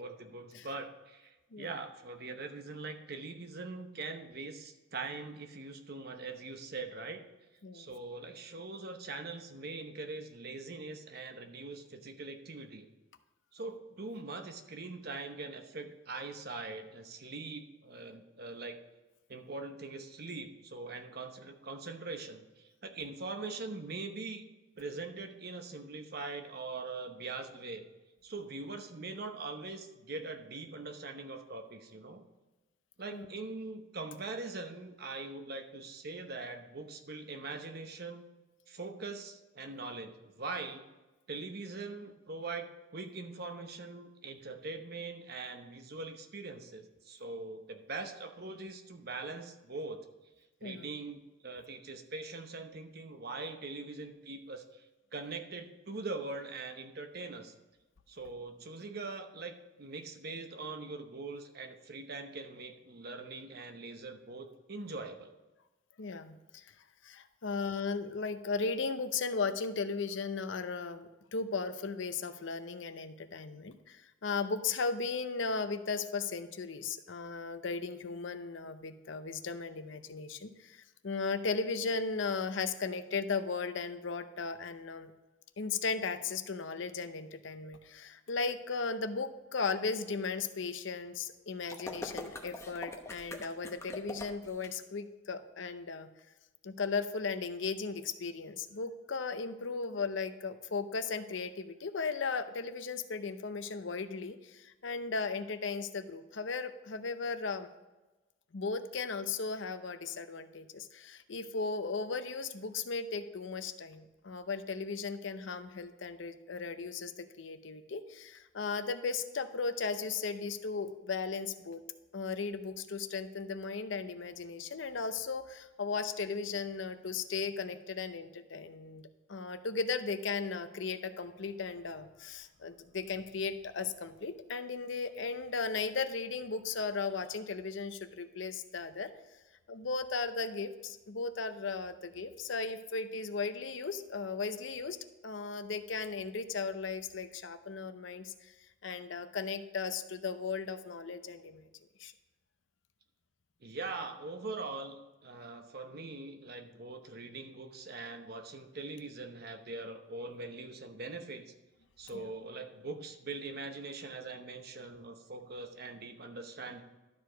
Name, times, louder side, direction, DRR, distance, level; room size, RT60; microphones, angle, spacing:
voice 1, 0.0-7.2 7.7-12.9 13.5-18.8 19.3-24.4 24.8-27.8 28.2-32.2 33.0-38.2 38.7-40.8 41.3-50.0 50.6-57.5 58.1-65.3 153.6-161.5 162.0-166.8, right 3 dB, 50° right, 6 dB, 0.9 m, -42 dB
voice 2, 66.0-66.6 67.0-85.1 85.6-96.1 96.6-107.7 108.5-121.8 122.1-139.1 139.7-145.0 145.2-148.5 148.8-151.6 152.0-152.1 162.1-162.3, left 4 dB, 70° left, 10 dB, 0.6 m, -36 dB
sound 1, 91.6-94.7, left 2 dB, 15° left, 0.8 m, -43 dB
12.0 x 4.7 x 5.1 m, 1.1 s
head